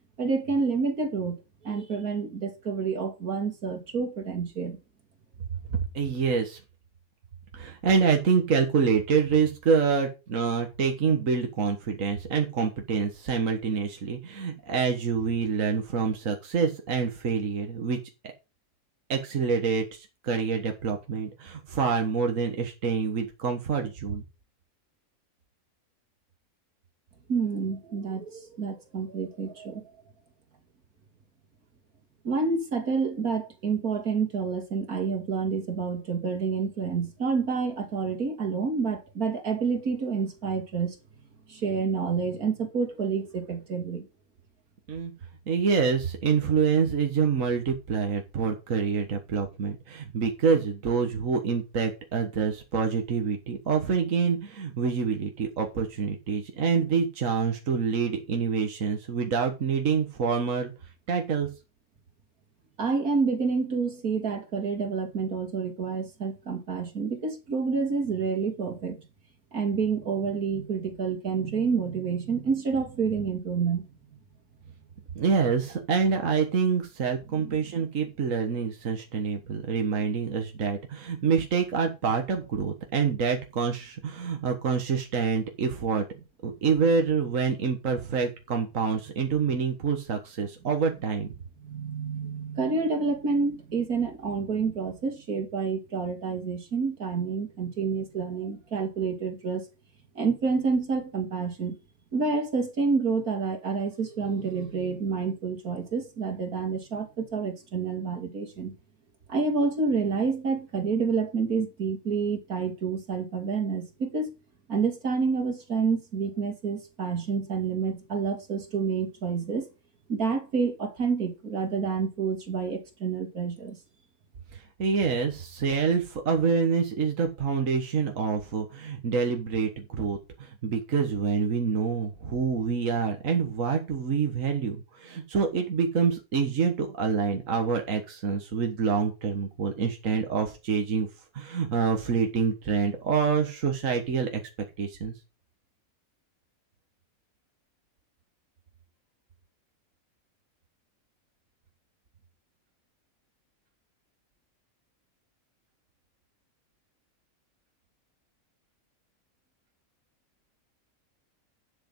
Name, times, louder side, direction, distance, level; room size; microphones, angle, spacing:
voice 1, 0.2-1.4 1.6-4.8 27.3-29.9 32.2-41.0 41.5-44.1 62.8-69.0 69.5-73.8 77.3-77.9 91.6-99.7 100.1-101.7 102.1-108.7 109.3-114.3 114.7-119.7 120.1-123.8, right 5 dB, 80° right, 2.8 m, -28 dB
voice 2, 5.7-6.6 7.5-18.0 19.1-24.2 44.9-45.1 45.5-60.7 61.1-61.5 75.2-86.1 86.4-91.3 124.5-141.1 141.3-144.4 144.8-145.1, right 5 dB, 65° right, 1.8 m, -26 dB
11.5 x 7.2 x 5.4 m
omnidirectional pair, 1.5 m